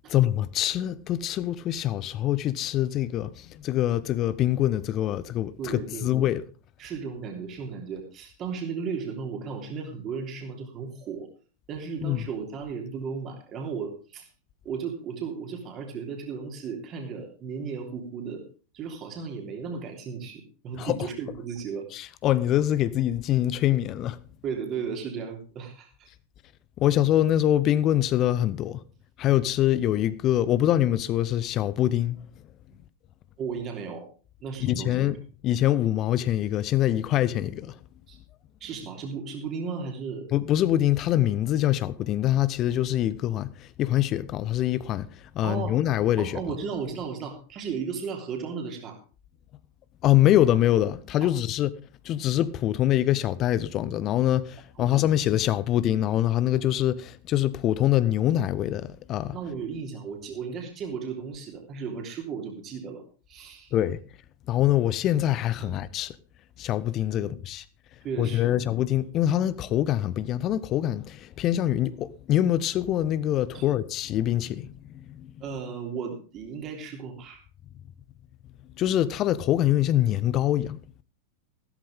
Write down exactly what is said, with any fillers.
怎么吃都吃不出小时候去吃这个这个这个冰棍的这个这个这个对对对，滋味了。是这种感觉，是这种感觉。当时那个绿水凤，我看我身边很多人吃嘛，就很火。但是当时嗯，我家里人不给我买，然后我，我就我就我就反而觉得这个东西看着黏黏糊糊的，就是好像也没那么感兴趣，然后自己就说服自己了。哦，你这是给自己进行催眠了。对的，对的，是这样子的。我小时候那时候冰棍吃的很多，还有吃有一个我不知道你有没有吃过是小布丁，我应该没有，那是什以么东西？前以前五毛钱一个，现在一块钱一个。是什么？是布是布丁吗？还是不不是布丁，它的名字叫小布丁，但它其实就是一个款一款雪糕，它是一款呃牛哦奶味的哦哦，雪糕。我知道，我知道，我知道，它是有一个塑料盒装着的，是吧？啊，没有的，没有的，它就只哦是就只是普通的一个小袋子装着，然后呢，然后它上面写的小布丁，然后呢，它那个就是就是普通的牛奶味的，呃，那我有印象，我记我应该是见过这个东西的，但是有没有吃过我就不记得了。对，然后呢，我现在还很爱吃小布丁这个东西，我觉确实，得小布丁，因为它那个口感很不一样，它那个口感偏向于你我你有没有吃过那个土耳其冰淇淋？呃，我应该吃过吧？就是它的口感有点像年糕一样。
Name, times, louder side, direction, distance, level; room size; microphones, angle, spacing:
voice 1, 0.1-6.4 12.0-12.2 20.8-21.1 21.9-24.2 26.8-28.8 29.2-32.2 34.6-35.2 35.4-37.7 40.3-46.4 50.0-51.7 52.0-59.4 63.7-64.0 64.5-66.2 66.6-67.6 68.2-75.3 78.8-80.8, left 12 dB, 35° left, 0.8 m, -24 dB
voice 2, 5.6-6.1 6.8-11.3 11.7-14.3 14.6-18.4 18.7-21.8 24.4-26.1 33.4-34.1 34.4-35.2 38.1-38.2 38.6-40.3 45.4-45.8 46.2-49.0 51.2-51.3 54.8-54.9 59.3-63.0 63.3-63.7 65.6-65.7 67.1-67.3 68.0-68.6 73.5-73.7 75.4-77.4, right 5 dB, 30° right, 3.3 m, -35 dB
15.0 x 13.5 x 3.6 m
figure-of-eight pair, 90°, 0 cm